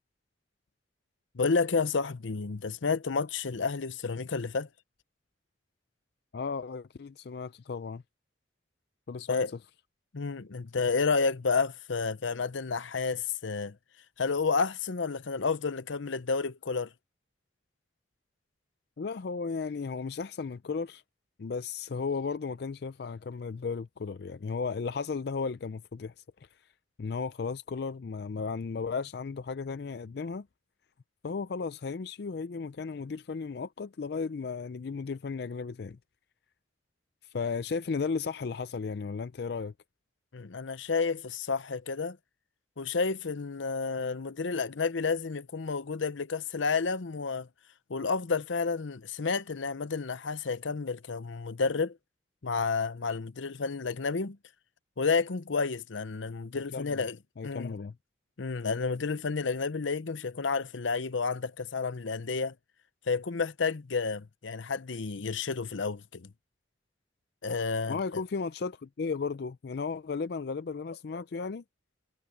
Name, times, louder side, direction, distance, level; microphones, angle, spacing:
voice 1, 1.3-4.7 9.3-9.5 10.1-13.8 14.2-16.9 40.3-42.2 42.8-47.5 47.9-52.0 52.4-54.4 55.0-57.2 57.4-57.7 58.4-62.5 63.1-66.3 67.4-68.0, left 4 dB, 80° left, 0.7 m, -30 dB
voice 2, 6.3-8.0 9.1-9.4 19.0-21.0 21.4-26.1 27.0-30.5 31.2-36.0 37.2-39.7 56.7-57.0 57.4-58.0 67.9-71.6, left 5 dB, 55° left, 0.4 m, -35 dB
head